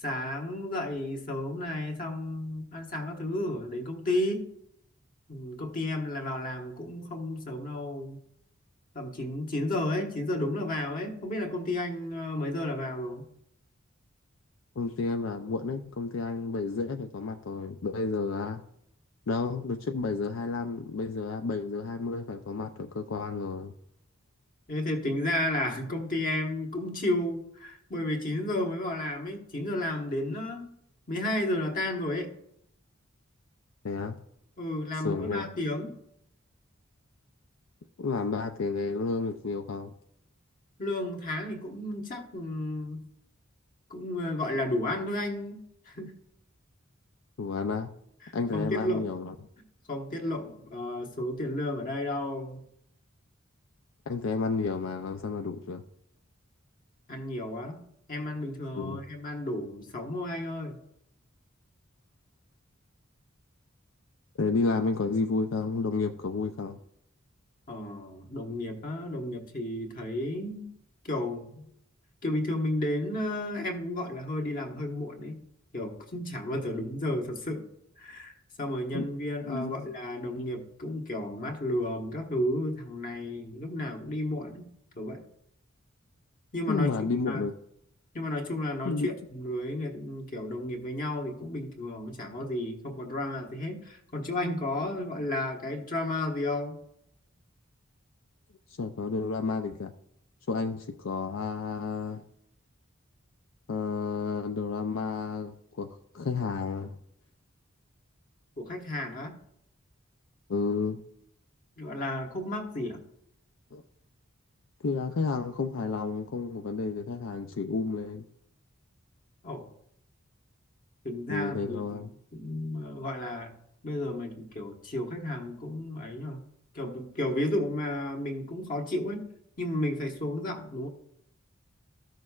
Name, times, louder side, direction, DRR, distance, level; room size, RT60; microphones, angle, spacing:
voice 1, 0.0-4.4 5.3-8.2 8.9-13.2 24.7-30.7 31.1-32.3 34.6-35.9 40.8-43.0 43.9-46.2 48.2-49.1 49.9-52.6 57.1-57.8 58.1-60.8 67.7-70.7 71.0-71.7 72.2-75.4 75.7-77.7 78.0-84.7 84.9-85.2 86.5-87.5 88.1-96.8 108.6-109.4 111.8-113.0 119.4-119.7 121.0-122.1 122.3-123.5 123.8-126.4 126.7-129.3 129.6-130.9, left 1 dB, 45° left, 3 dB, 1.3 m, -32 dB
voice 2, 14.8-18.6 19.3-23.7 33.8-34.2 34.9-35.5 38.0-39.9 47.4-47.9 48.3-49.3 54.1-55.8 58.8-59.0 64.4-66.8 78.9-79.1 79.5-79.8 80.4-80.6 86.7-87.5 88.8-89.1 98.7-99.9 100.5-102.2 103.7-105.9 106.1-107.0 110.5-111.0 113.7-113.8 114.8-118.3 121.3-122.1, left 4 dB, 70° left, 6 dB, 0.5 m, -31 dB
13.5 x 6.4 x 2.4 m, 0.73 s
head